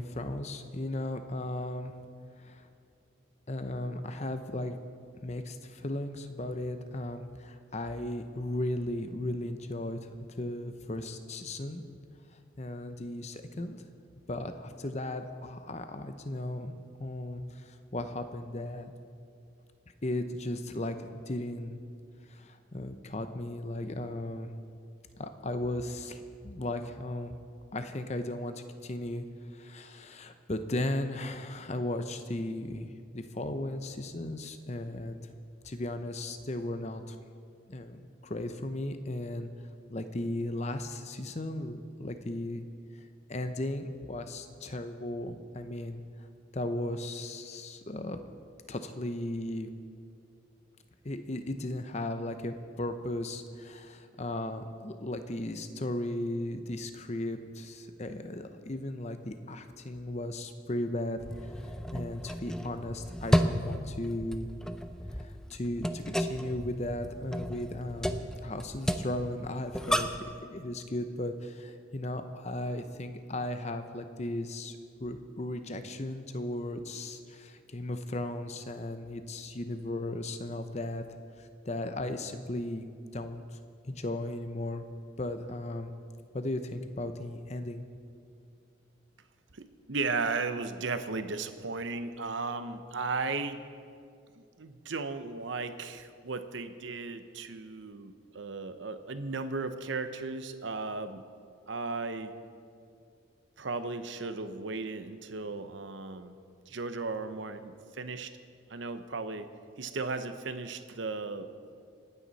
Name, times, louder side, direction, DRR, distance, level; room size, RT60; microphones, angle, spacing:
voice 1, 0.0-1.9 2.4-2.7 3.5-4.8 5.2-11.8 12.6-13.8 14.3-16.7 17.0-18.9 20.0-21.8 22.3-24.5 25.2-27.3 27.7-29.2 29.5-32.9 33.1-35.3 35.6-37.2 37.7-39.5 39.9-42.7 43.3-46.0 46.5-48.2 48.7-49.7 51.0-64.5 65.2-70.1 70.4-81.0 81.4-83.4 83.8-84.9 85.2-85.9 86.3-87.8, left 1 dB, 35° left, 8 dB, 0.7 m, -36 dB
sound 1, 61.2-70.3, equal, 5° left, 0.4 m, -33 dB
voice 2, 89.5-93.6 94.3-101.2 101.7-102.3 103.6-106.3 106.7-108.3 108.7-109.5 109.8-111.5, right 3 dB, 70° right, 10 dB, 0.8 m, -35 dB
27.5 x 9.4 x 4.1 m, 2.3 s
head